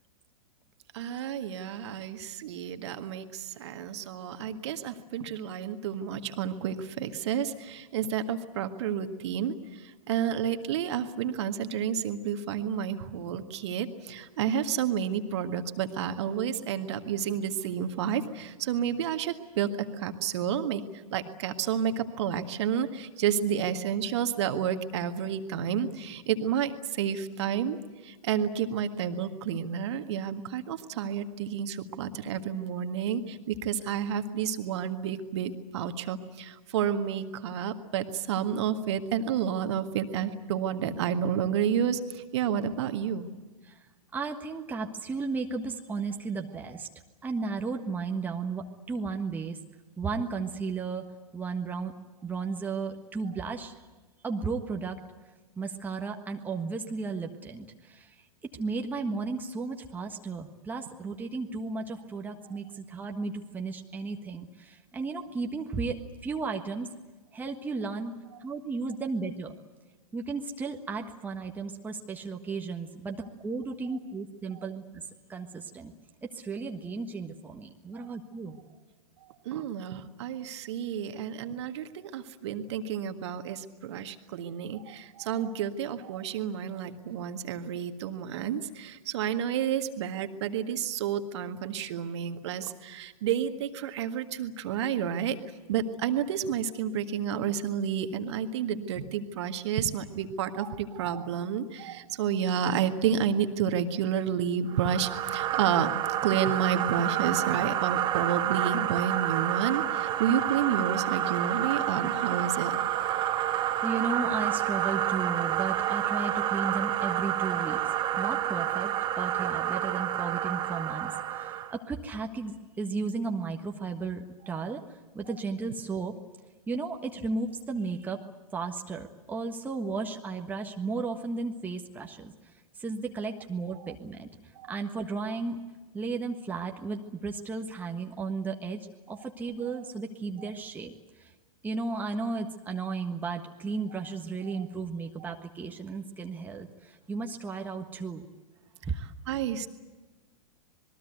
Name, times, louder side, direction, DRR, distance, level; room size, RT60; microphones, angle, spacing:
voice 1, 0.9-43.3 79.5-95.4 95.7-105.9 106.2-112.8 124.6-124.7 134.6-134.7 144.5-144.6 149.3-149.7, right 8 dB, 50° right, 8 dB, 1.8 m, -30 dB
voice 2, 44.1-46.9 47.2-49.6 50.0-51.1 51.3-51.9 52.2-53.7 54.2-55.0 55.6-58.1 58.5-66.9 67.3-68.1 68.4-69.6 70.1-75.0 75.3-75.9 76.2-78.6 113.8-117.8 118.2-126.2 126.7-128.2 128.5-132.3 132.8-134.3 134.7-135.6 135.9-140.9 141.2-141.3 141.6-148.2 148.9-149.0, right 4 dB, 10° right, 3 dB, 1.5 m, -34 dB
sound 1, 104.7-121.7, right 12 dB, 25° right, 1.6 m, -29 dB
26.5 x 21.5 x 8.1 m, 1.2 s
figure-of-eight pair, 110°, 19 cm